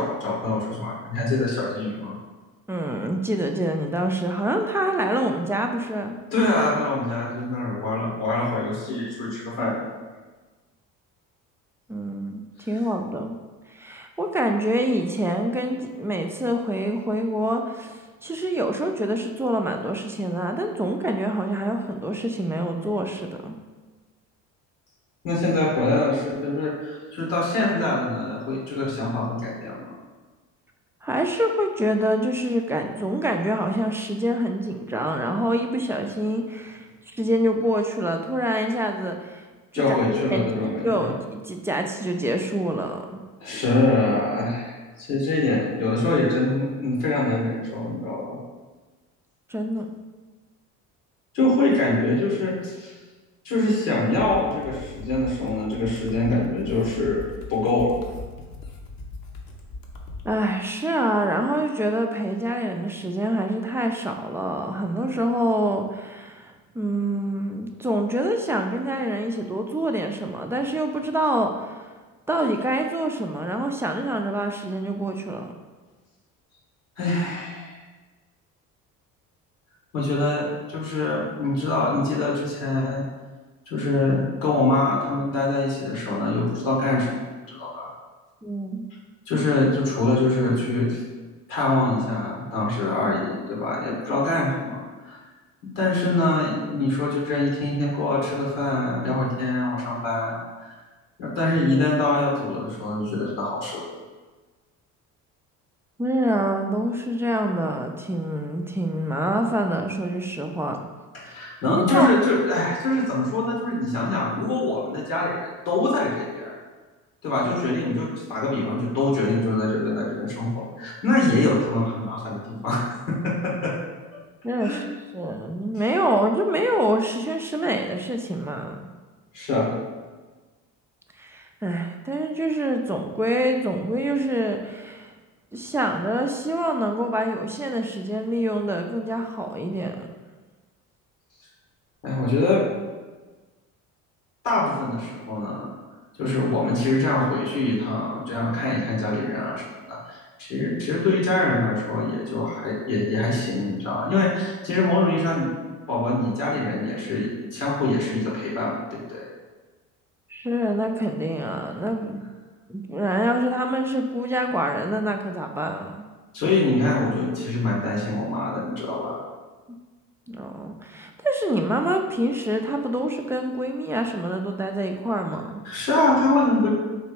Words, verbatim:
找朋友出去玩儿，你还记得小金鱼吗？嗯，记得记得，你当时好像他还来了我们家，不是？对啊，来我们家就那儿玩了玩了会儿游戏，出去吃个饭。嗯，挺好的。我感觉以前跟每次回回国，其实有时候觉得是做了蛮多事情的，但总感觉好像还有很多事情没有做似的。那现在回来了是就是就是到现在了呢，会这个想法会改变吗？还是会觉得就是感总感觉好像时间很紧张，然后一不小心时间就过去了，突然一下子就要回去了这种感觉。就假期就结束了。是啊，唉，其实这一点有的时候也真嗯非常难忍受，你知道吧？真的。就会感觉就是就是想要这个时间的时候呢，这个时间感觉就是不够了。哎，是啊，然后就觉得陪家里人的时间还是太少了，很多时候，嗯，总觉得想跟家里人一起多做点什么，但是又不知道到底该做什么，然后想着想着吧，时间就过去了。我觉得就是你知道，你记得之前就是跟我妈他们待在一起的时候呢，又不知道干什么，你知道吧？嗯。就是就除了就是去探望一下当时的二姨，对吧？也不知道干什么。但是呢，你说就这一天一天过，吃个饭，聊会儿天，然后上班。但是，一旦到要走了的时候，就觉得真的好舍不得。是啊，都是这样的，挺挺麻烦的，说句实话。能就是就哎，就是怎么说呢？就是你想想，如果我们的家里人都在这边，对吧？就决定就打个比方，就都决定就在这边在这边生活，那也有他们很麻烦的地方。那是是，没有就没有十全十美的事情嘛。是啊。唉，但是就是总归总归就是想着希望能够把有限的时间利用的更加好一点。哎，我觉得大部分的时候呢，就是我们其实这样回去一趟，这样看一看家里人啊什么的，其实其实对于家人来说也就还也也还行，你知道吗？因为其实某种意义上，宝宝你家里人也是相互也是一个陪伴嘛，对不对？是，那肯定啊，那不然要是他们是孤家寡人的，那可咋办啊？所以你看，我就其实蛮担心我妈的，你知道吧？哦，但是你妈妈平时她不都是跟闺蜜啊什么的都待在一块儿吗？是啊，她会跟闺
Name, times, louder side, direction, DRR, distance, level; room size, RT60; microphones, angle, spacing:
voice 1, 0.0-2.1 6.3-9.8 25.2-29.9 39.7-41.1 43.4-48.4 51.3-52.9 53.4-57.2 57.5-57.9 77.0-77.8 79.9-83.0 83.7-87.2 87.5-87.9 89.3-91.0 91.5-95.2 95.7-100.7 101.2-103.8 111.3-116.5 117.2-123.7 124.6-124.8 129.3-129.7 142.0-142.7 144.4-145.7 146.2-155.5 155.9-159.3 166.3-169.2 175.6-176.7, left 2 dB, 85° left, -5 dB, 1.4 m, -24 dB
voice 2, 2.7-6.2 11.9-13.4 13.7-23.6 31.0-39.5 39.7-40.0 40.3-40.4 40.8-43.0 49.5-49.9 60.2-71.9 72.3-75.5 88.4-88.9 106.0-110.8 111.2-111.3 111.7-112.1 124.4-128.8 131.2-135.1 135.5-140.1 160.3-162.2 162.7-166.1 170.3-175.6, right 1 dB, 5° right, 3 dB, 0.4 m, -26 dB
sound 1, 54.1-60.3, left 2 dB, 60° left, 0.9 m, -39 dB
3.4 x 2.9 x 4.6 m, 1.3 s
hypercardioid pair, 70°, 38 cm